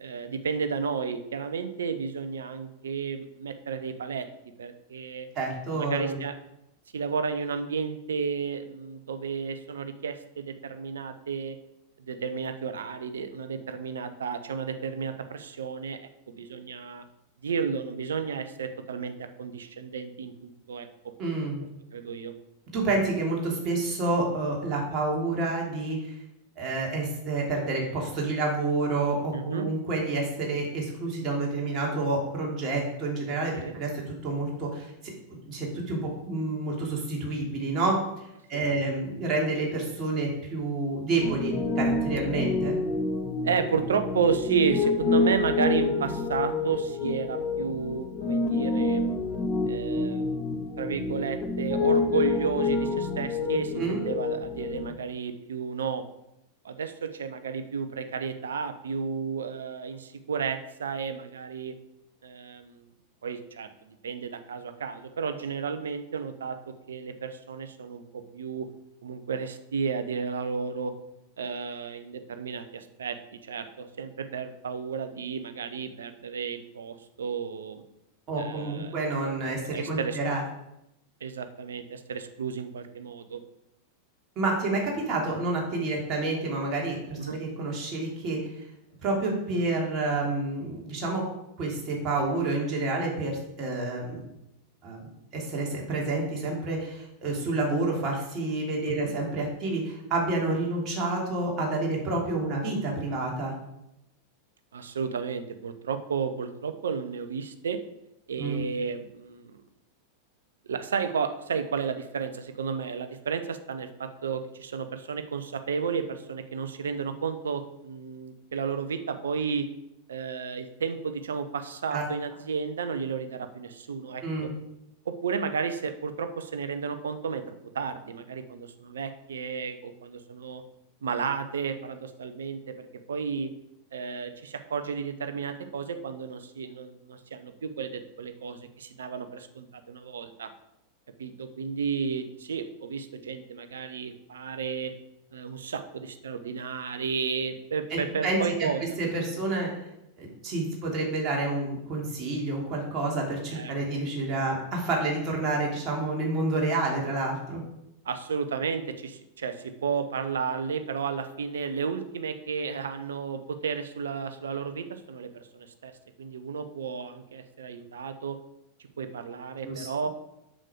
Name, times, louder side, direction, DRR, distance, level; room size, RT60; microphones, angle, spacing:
voice 1, 0.0-4.3 4.6-5.3 5.7-6.3 6.9-11.6 12.1-17.0 17.4-20.9 21.9-22.3 29.3-29.7 33.5-33.8 38.5-38.8 43.4-49.2 49.7-50.3 50.8-56.0 56.6-61.8 62.2-62.8 63.2-68.7 69.0-70.9 71.4-73.2 73.4-77.8 78.4-79.0 79.7-80.2 81.2-83.4 87.1-87.4 98.9-99.1 104.7-107.8 108.3-109.6 110.7-119.7 120.1-124.5 125.1-130.6 131.0-133.5 133.9-140.5 141.2-144.9 145.3-149.0 153.5-153.7 158.0-165.9 166.2-168.4 169.0-170.1, right 6 dB, 65° right, 9 dB, 0.7 m, -32 dB
voice 2, 5.3-6.2 21.2-21.6 22.7-26.2 26.6-34.9 35.4-38.0 38.5-42.8 53.8-54.0 78.3-80.4 84.4-88.6 89.0-91.3 91.6-94.3 94.8-103.5 108.4-108.6 121.9-122.0 124.2-124.5 147.9-148.7 149.0-149.7 150.2-157.6 169.6-169.9, right 2 dB, 35° right, -2 dB, 2.8 m, -29 dB
Piano, 41.2-54.9, left 3 dB, 25° left, 1.2 m, -28 dB
7.5 x 6.4 x 5.0 m, 0.86 s
figure-of-eight pair, 90°, 0 cm